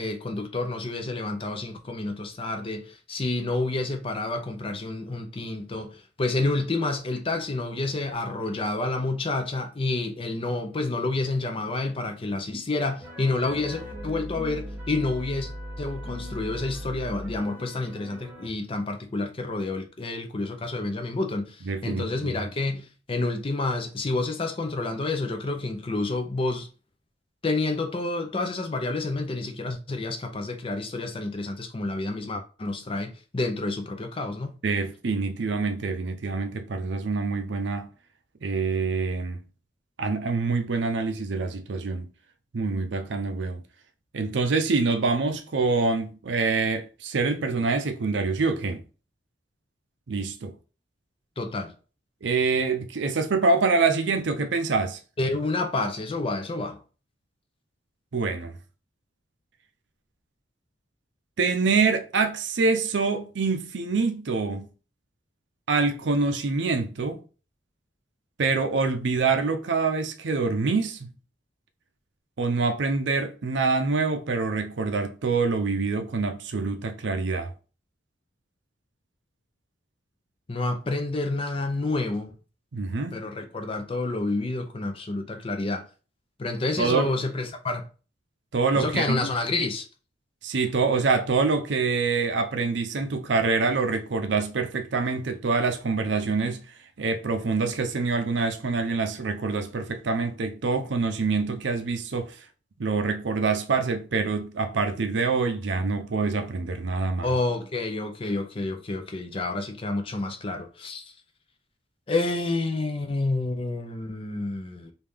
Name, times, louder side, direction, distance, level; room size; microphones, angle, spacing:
voice 1, 0.0-15.5 15.8-26.7 27.4-34.5 51.4-51.7 55.2-56.8 80.5-82.3 83.1-85.9 86.4-87.9 88.7-89.9 107.2-111.0 112.1-114.9, left 2 dB, 30° left, 0.5 m, -29 dB
sound 1, 13.0-18.5, equal, 10° right, 0.8 m, -38 dB
voice 2, 21.6-22.3 34.6-37.9 38.4-39.4 40.0-42.1 42.5-43.6 44.1-48.8 50.1-50.5 52.2-55.0 58.1-58.5 61.4-64.7 65.7-67.2 68.4-71.1 72.4-77.5 82.7-83.2 86.8-87.1 88.5-89.2 90.4-96.6 97.0-102.4 102.8-107.3, right 4 dB, 65° right, 0.5 m, -25 dB
3.3 x 2.7 x 3.4 m
head